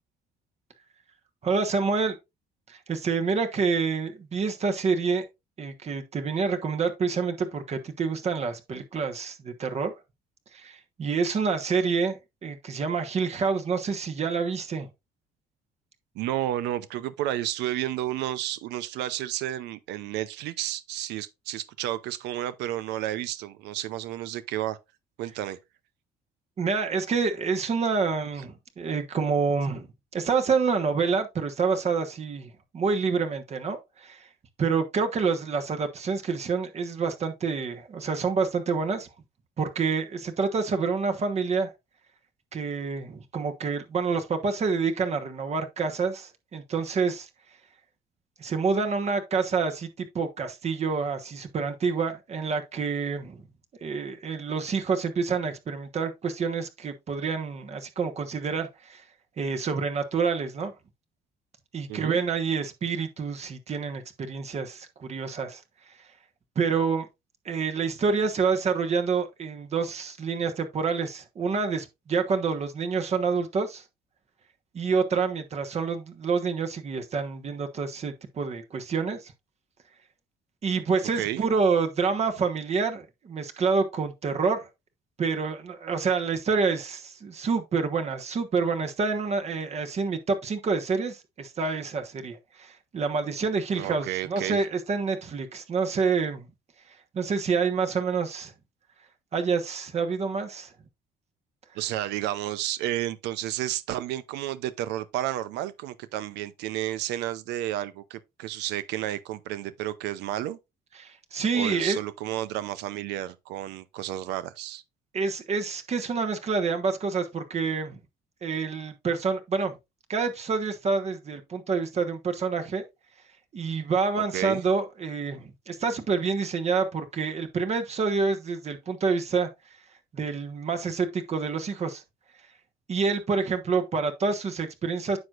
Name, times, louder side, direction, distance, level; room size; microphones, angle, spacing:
voice 1, 1.4-2.2 2.7-5.2 5.6-9.9 10.5-14.9 26.6-29.9 30.1-34.3 34.6-39.1 39.6-41.7 42.5-47.3 48.4-53.4 53.8-59.0 59.4-60.7 61.7-66.0 66.5-67.1 67.4-73.8 74.7-79.3 80.6-84.7 85.2-96.5 96.9-98.5 99.3-100.7 111.0-112.0 115.1-118.0 118.4-119.7 120.1-122.8 123.5-129.5 130.1-132.0 132.9-135.2, right 5 dB, 40° right, 1.2 m, -27 dB
voice 2, 16.2-24.8 25.2-25.6 61.9-62.2 81.2-81.4 93.7-94.6 101.8-110.6 111.5-114.8 124.3-124.6, right 13 dB, 90° right, 0.6 m, -31 dB
9.6 x 6.2 x 2.5 m
cardioid pair, 110°, 17 cm